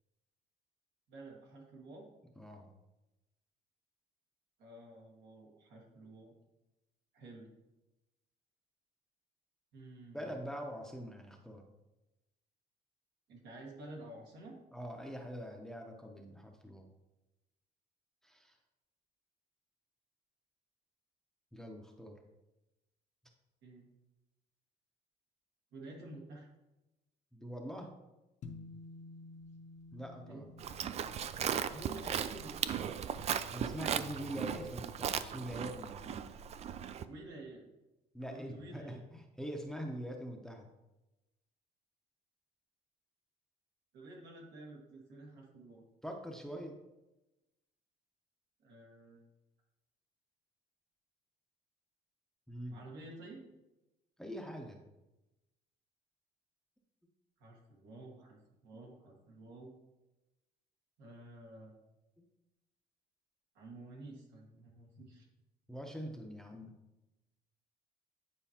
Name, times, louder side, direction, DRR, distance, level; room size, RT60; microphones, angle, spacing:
voice 1, 1.1-2.1 4.6-6.3 7.1-7.5 9.7-10.4 13.3-14.6 23.6-23.9 25.7-26.5 30.3-30.5 31.7-33.0 37.0-37.7 38.2-39.1 43.9-45.8 48.6-49.2 52.7-53.4 57.4-59.7 61.0-61.7 63.5-65.3, right 2 dB, 80° right, -1 dB, 1.7 m, -51 dB
voice 2, 2.4-2.7 10.1-11.6 14.7-16.9 18.2-18.6 21.5-22.2 27.3-27.9 29.9-30.5 33.5-36.3 38.1-40.7 46.0-46.8 52.5-52.8 54.2-54.8 62.2-62.3 65.7-66.8, equal, 5° left, 2 dB, 0.7 m, -44 dB
sound 1, 28.4-35.0, left 3 dB, 40° left, 0.8 m, -54 dB
Livestock farm animals working animals, 30.6-37.0, right 8 dB, 40° right, 0.4 m, -37 dB
9.1 x 4.5 x 2.8 m, 1.0 s
cardioid pair, 110°, 17 cm